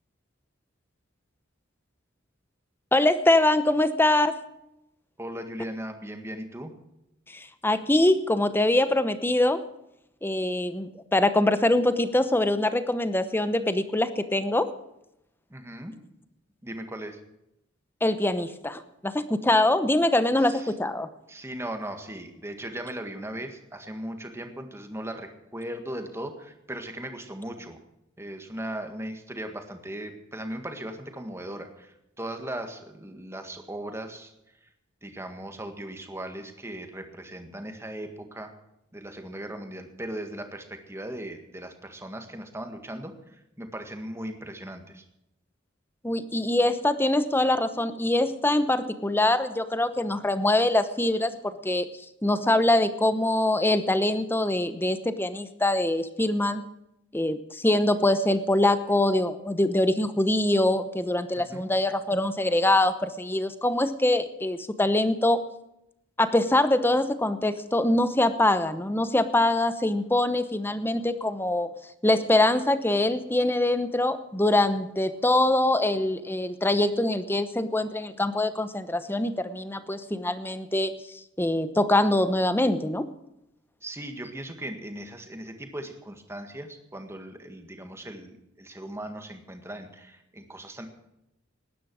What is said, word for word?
Hola Esteban, ¿cómo estás? Hola Juliana, bien, bien, ¿y tú? Aquí, como te había prometido, eh, para conversar un poquito sobre una recomendación de películas que tengo, Ujú. Dime cuál es. El pianista. ¿La has escuchado? Dime que al menos la has escuchado. Sí, no, no, sí. De hecho, ya me la vi una vez, hace mucho tiempo, entonces no la recuerdo del todo, pero sé que me gustó mucho. Es una, una historia bastante, pues a mí me pareció bastante conmovedora. Todas las, las obras, digamos, audiovisuales que representan esa época de la Segunda Guerra Mundial, pero desde la perspectiva de, de las personas que no estaban luchando, me parecen muy impresionantes. Uy, y, y esta tienes toda la razón. Y esta en particular yo creo que nos remueve las fibras porque nos habla de cómo el talento de, de este pianista, de Spielman, eh, siendo pues el polaco de, de, de, origen judío, que durante la Ujú. Segunda Guerra fueron segregados, perseguidos, cómo es que eh, su talento, a pesar de todo ese contexto, no se apaga, ¿no? No se apaga, se impone finalmente como la esperanza que él tiene dentro durante todo el, el trayecto en el que él se encuentra en el campo de concentración y termina pues finalmente eh, tocando nuevamente, ¿no? Sí, yo pienso que en, en esas, en ese tipo de circunstancias, cuando el, el, digamos el, el ser humano se encuentra en, en cosas tan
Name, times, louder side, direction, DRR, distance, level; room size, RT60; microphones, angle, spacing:
voice 1, 2.9-4.4 7.3-9.6 10.2-14.7 18.0-21.1 46.0-51.9 52.2-56.6 57.1-65.4 66.2-71.7 72.0-80.9 81.4-83.1, left 1 dB, 10° left, 11 dB, 0.9 m, -24 dB
voice 2, 5.2-6.7 15.5-16.0 16.6-17.2 20.4-20.7 21.3-27.8 28.2-34.3 35.0-38.5 38.9-45.0 61.4-61.7 83.8-90.9, right 1 dB, 15° right, 6 dB, 1.8 m, -38 dB
19.0 x 10.0 x 6.3 m, 0.84 s
head